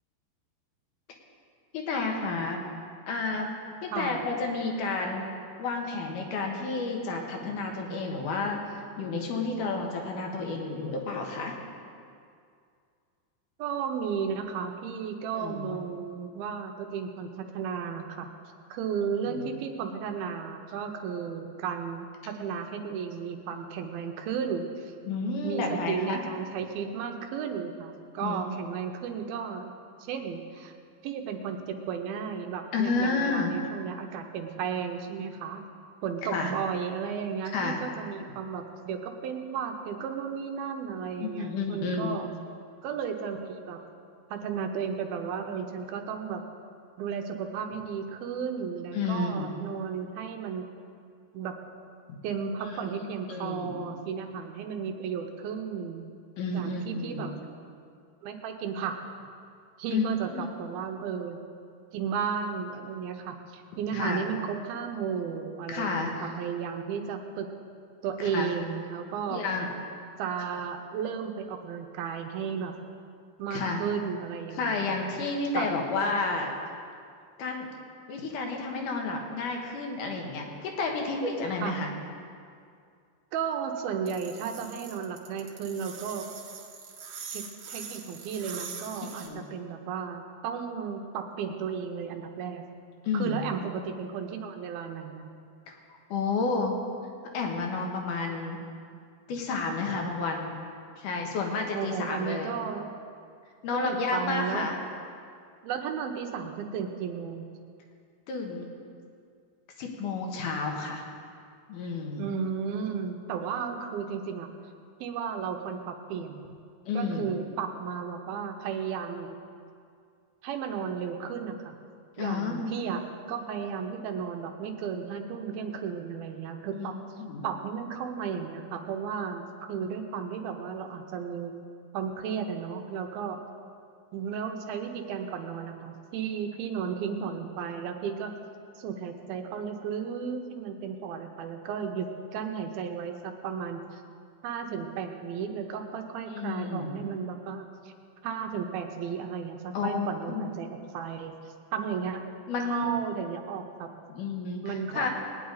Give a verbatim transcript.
พี่แต่ค่ะอ่าพี่แต่พค่ะอจะมีการวางแผนในการที่จะพัฒนาตนเองหรือว่าอยู่ในช่วงที่กำลังจะพัฒนาตัวเองอยู่หรือเปล่าคะก็มีนะคะพี่ก็อืมองว่าตัวเองควรพัฒนาค่ะคือเรื่องที่พี่ควรพัฒนาก็คือการพัฒนาให้ตัวเองมีความแข็งแรงขึ้นอืมมีแบบไหนสติในคะการใช้ชีวิตมากขึ้นค่ะก็อืแข็งแรมงขึ้นก็เช่นพี่เป็นคนเจ็บป่วยง่ายแบบอ่เนี่ยอย่างเวลาาเนี้ยช่วงเนี้ยอากาศเปลี่ยนแปลงใช่ไหมคะฝนตกค่ะบ่อยอะไรอย่างเงี้ยพี่ก็จะค่ะมีความแบบเดี๋ยวก็เป็นหวัดเดี๋ยวก็นู่นนี่นั่นอะไรออืมย่างเงี้ยอืมอืมมันก็ ก็เลยจะมีแบบพัฒนาตัวเองไปแบบว่าเออฉันก็ต้องแบบดูแลสุขภาพให้ดีขึ้นแล้วอืก็นอมนให้มันแบบเต็มพักผ่อนให้เพียงพออืมกินอาหารให้มันมีประโยชน์ขึ้นอืมจากที่อืมอืมพี่แบบไม่ค่อยกินผักพี่อืก็จะกลับแบบมว่าเออกินบ้างอะไรเงี้ยค่ะกินอาหารนี้มันค่ะครบห้าหมู่อะไรอค่ะย่างเงี้ยค่ะพยายามที่จะฝึกตัวเอค่ะงแล้วก็อย่างจะเริ่มไปออกกำลังกายให้แบบ มากค่ะขึ้นอะไรอย่างค่ะเงี้ยค่ะอย่างที่พี่แต่ค่ะบอกว่าการวิธีการที่ทำให้นอนหลับง่ายขึ้นอะไรอย่างเงี้ยพี่แต่มีเทคนิคอะไรไหมคะ ค่ะก็ส่วนใหญ่ถ้าจะให้นอนหลับง่ายขึ้นเราก็เทคเทคนิคของพี่เลยนะก็อือาจจะเป็นมแบบว่าต้องปรับเปลี่ยนตัวเองเลยอันดับแรกอืมคือแล้วแอมปกติเป็นคนที่นอนเวลาไหนอะโอ้แอมมานอนประมาณตีสามเลยค่ะบางวันใช่ส่วนมากจะโอ้ตีสามเลยอันนี้ก็นอนหลับยากก็ยังปังแล้วมากค่ะแล้วถ้านอนตีสามคือตื่นกี่โมงตื่นสิบโมงเช้าค่ะอืมอืมแต่ว่าคือจริงๆอ่ะพี่ว่าเราควรปรับเปลี่ยนอืมก็คือปรับมาแบบว่าพยายาม ให้มานอนเร็วขึ้นนะคะออ๋อย่างพี่อ่ะก็พยายามที่จะนอนแบบไม่เกินห้าทุ่มเที่ยงคืนอะไรเงี้ยคืออืปรับปรับมให้มันเข้ามาอย่างเงี้ยค่ะเพราะว่าคือด้วยความที่แบบว่าเราอาจจะมีความเครียดอะเนาะแล้วก็แล้วใช้วิธีการก่อนนอนนะคะที่พี่นอนทิ้งหัวลงไปแล้วพี่ก็สูดหายใจเข้าลึกๆให้มันเต็มปอดนะคะแล้วก็หยุดกั้นหายใจไว้สักประมาณห้าถึงแปดวิแล้วก็ค่อยอืๆคลายออกให้มันมแบบว่า ห้าถึงแปดวิอะไรเงี้ยจะอ๋อค่อยผ่อนลมหายใจออกไปทำอย่างเงี้ยมันเข้าแต่อย่าออกครับอืมมันก็ค่ะ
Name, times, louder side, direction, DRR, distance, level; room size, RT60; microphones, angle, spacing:
voice 1, 1.7-2.6 3.1-5.3 5.6-8.6 9.0-11.5 15.3-15.8 19.3-19.5 25.0-26.2 28.2-28.5 32.7-33.5 36.3-36.5 37.5-37.8 41.2-42.2 48.9-49.5 52.1-52.2 52.6-52.9 53.3-53.9 56.4-57.3 59.9-60.5 63.9-64.2 65.7-66.2 68.2-68.5 69.3-69.7 73.5-73.8 74.6-76.5 77.4-77.7 78.1-81.9 89.1-89.5 93.0-93.4 95.7-95.8 96.1-96.8 97.3-98.6 99.3-100.6 101.0-102.5 103.6-104.8 108.3-108.7 109.8-111.0 111.7-112.2 116.9-117.3 122.2-122.7 126.7-126.9 127.2-127.4 146.3-146.9 149.7-150.5 152.5-152.9 154.1-155.1, left 3 dB, 60° left, 1 dB, 2.6 m, -31 dB
voice 2, 3.9-4.2 13.6-18.3 18.7-24.9 25.4-29.7 30.0-30.7 31.0-35.6 36.0-42.3 42.8-43.8 44.3-46.4 47.0-50.7 51.3-51.6 52.2-56.1 56.5-57.3 58.2-59.0 59.8-61.4 61.9-67.5 68.0-69.4 70.2-72.7 73.4-75.0 75.6-75.7 81.6-81.8 83.3-86.3 87.3-92.6 93.1-95.3 101.7-103.0 103.7-104.6 105.6-107.4 112.2-114.5 115.0-116.5 116.9-119.4 120.4-121.7 122.2-123.0 123.3-126.9 127.4-131.5 131.9-133.4 134.1-138.3 138.8-144.0 144.4-147.9 148.2-150.7 150.9-151.3 151.7-152.2 152.7-153.9 154.6-155.1, right 7 dB, 75° right, 4 dB, 2.6 m, -34 dB
sound 1, 84.1-89.3, right 6 dB, 55° right, 2.0 m, -42 dB
20.0 x 10.0 x 4.0 m, 2.3 s
omnidirectional pair, 4.6 m